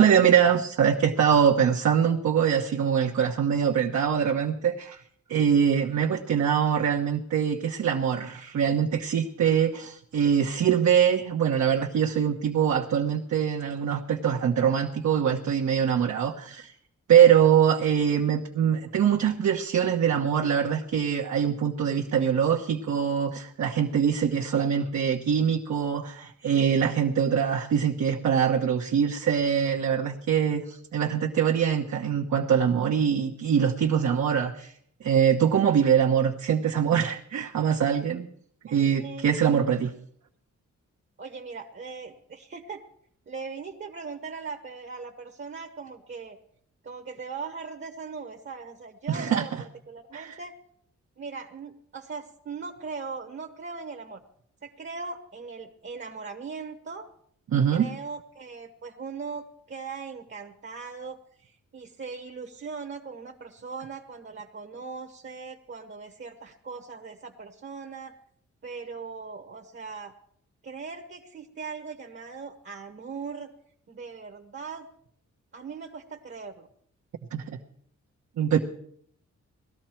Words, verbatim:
Medio, mira, sabes que he estado pensando un poco y así como con el corazón medio apretado de repente, eh, me he cuestionado realmente qué es el amor. ¿Realmente existe? Eh, ¿sirve? Bueno, la verdad es que yo soy un tipo actualmente en algunos aspectos bastante romántico, igual estoy medio enamorado, pero eh, me- me- tengo muchas versiones del amor. La verdad es que hay un punto de vista biológico, la gente dice que es solamente químico, eh, la gente otras dicen que es para reproducirse. La verdad es que hay bastantes teorías en, ca- en cuanto al amor y, y los tipos de amor. Eh, ¿tú cómo vives el amor? ¿Sientes amor? ¿Amas a alguien? Eh, ¿qué es el amor para ti? Eh, oye, mira, le, le viniste a preguntar a la, pe- a la persona como que, como que te va a bajar de esa nube, ¿sabes? O sea, yo, yo particularmente, mira, n- o sea, s- no creo, no creo en el amor. O sea, creo en el enamoramiento, Ujú. creo que pues uno queda encantado y se ilusiona con una persona cuando la conoce, cuando ve ciertas cosas de esa persona, pero, o sea, creer que existe algo llamado amor de verdad, a mí me cuesta creerlo.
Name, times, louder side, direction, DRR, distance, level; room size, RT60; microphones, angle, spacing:
voice 1, 0.0-5.0 5.3-16.7 17.1-34.7 35.0-38.3 38.7-39.9 49.1-49.4 50.1-50.3 57.5-57.9 77.3-77.4 78.4-78.6, right 8 dB, 70° right, 0 dB, 1.1 m, -23 dB
voice 2, 38.7-39.3 41.2-42.8 43.3-46.4 46.8-50.5 51.2-54.2 54.6-57.1 57.7-68.1 68.6-70.1 70.6-73.5 73.9-74.9 75.5-76.7, right 5 dB, 40° right, 4 dB, 1.2 m, -39 dB
18.5 x 13.0 x 4.5 m, 0.65 s
wide cardioid pair, 110°, 29 cm